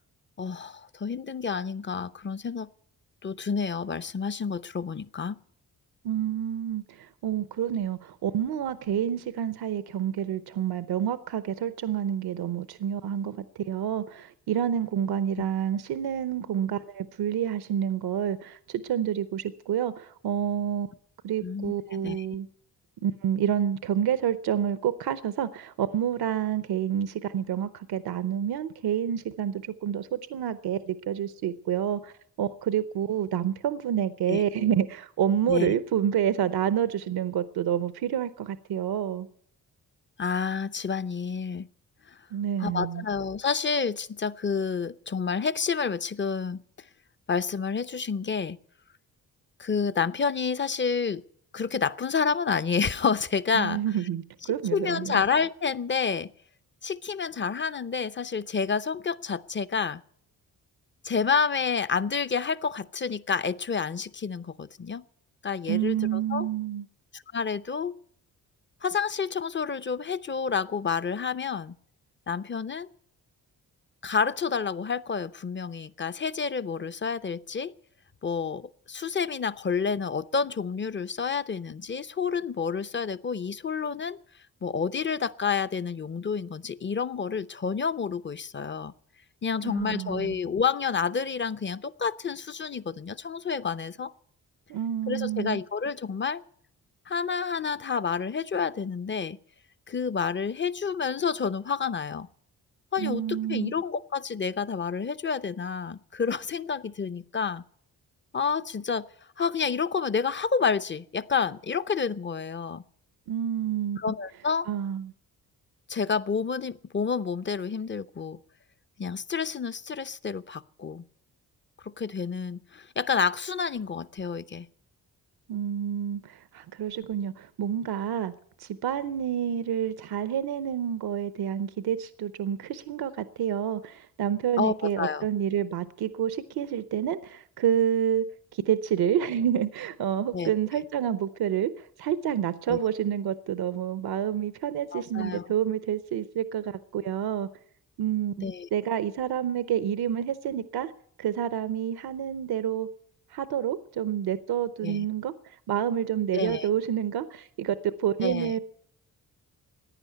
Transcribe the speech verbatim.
어 '더 힘든 게 아닌가.' 그런 생각도 드네요, 말씀하신 거 들어보니까. 음. 어 그러네요. 업무와 개인 시간 사이의 경계를 정말 명확하게 설정하는 게 너무 중요한 것 같아요. 일하는 공간이랑 쉬는 공간을 분리하시는 걸 추천드리고 싶고요. 어 음 네네. 그리고 음 이런 경계 설정을 꼭 하셔서 업무랑 개인 시간이 명확하게 나누면 개인 시간도 조금 더 소중하게 느껴질 수 있고요. 어 그리고 네. 남편분에게 네. 업무를 분배해서 나눠 주시는 것도 너무 필요할 것 같아요. 아 집안일. 아 네. 맞아요. 사실 진짜 그 정말 핵심을 뭐 지금 말씀을 해 주신 게 그 남편이 사실 그렇게 나쁜 사람은 아니에요. 제가 그럼요, 시키면 그럼요. 잘할 텐데 시키면 잘하는데 사실 제가 성격 자체가 제 마음에 안 들게 할 것 같으니까 애초에 안 시키는 거거든요. 그러니까 예를 들어서 음. 주말에도 "화장실 청소를 좀 해 줘."라고 말을 하면 남편은 가르쳐 달라고 할 거예요 분명히. 그러니까 세제를 뭐를 써야 될지 뭐 수세미나 걸레는 어떤 종류를 써야 되는지 솔은 뭐를 써야 되고 이 솔로는 뭐 어디를 닦아야 되는 용도인 건지 이런 거를 전혀 모르고 있어요. 그냥 정말 아. 저희 오 학년 아들이랑 그냥 똑같은 수준이거든요 청소에 관해서. 그래서 제가 음. 이거를 정말 하나하나 다 말을 해 줘야 되는데 그 말을 해 주면서 저는 화가 나요. '아니 어떻게 음. 이런 것까지 내가 다 말을 해 줘야 되나.' 그런 생각이 드니까 아 진짜 '아 그냥 이럴 거면 내가 하고 말지.' 약간 이렇게 되는 거예요. 음. 그러면서 아. 제가 몸은 힘 몸은 몸대로 힘들고 그냥 스트레스는 스트레스대로 받고 그렇게 되는 약간 악순환인 것 같아요 이게. 음. 아 그러시군요. 뭔가 집안일을 잘 해내는 거에 대한 기대치도 좀 크신 것 같아요. 어 남편에게 맞아요. 어떤 일을 맡기고 시키실 때는 그 기대치를 어 네네. 혹은 설정한 목표를 살짝 낮춰 네. 보시는 것도 너무 마음이 편해지시는 데 맞아요. 도움이 될 수 있을 것 같고요. 음 네. '내가 이 사람에게 이름을 했으니까 그 사람이 하는 대로 하도록 좀 내버려 네. 두는 거, 마음을 좀 네. 내려놓으시는 거 이것도 네. 본인을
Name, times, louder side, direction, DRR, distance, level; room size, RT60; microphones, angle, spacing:
voice 1, 0.4-2.7 3.2-5.4 21.4-22.3 34.3-34.4 35.5-35.7 40.2-41.7 42.1-42.2 42.6-46.6 47.3-48.6 49.6-51.2 51.5-53.8 54.7-56.3 56.8-60.0 61.0-65.0 65.4-66.5 67.1-67.9 68.8-71.7 72.3-72.9 74.0-77.7 78.2-84.2 84.6-88.9 89.4-94.1 95.1-96.4 97.1-99.4 99.9-102.3 102.9-107.6 108.3-109.1 109.4-112.8 114.0-114.7 115.9-118.4 119.0-121.0 121.8-124.7 134.6-135.3 140.3-140.5 142.7-142.8 144.9-145.5 148.4-148.7 154.8-155.0 156.3-156.7 158.2-158.5, left 5 dB, 30° left, 16 dB, 0.7 m, -29 dB
voice 2, 6.0-20.9 21.2-22.5 23.0-39.3 42.3-43.0 53.5-55.2 65.7-66.9 89.6-90.4 94.7-95.6 103.0-103.7 113.3-114.0 114.7-115.1 125.5-128.3 128.6-138.2 138.5-147.5 148.0-148.5 148.7-150.9 151.2-152.9 153.3-158.6, right 10 dB, 75° right, 12 dB, 0.8 m, -28 dB
15.0 x 10.0 x 9.2 m, 0.63 s
cardioid pair, 65°, 38 cm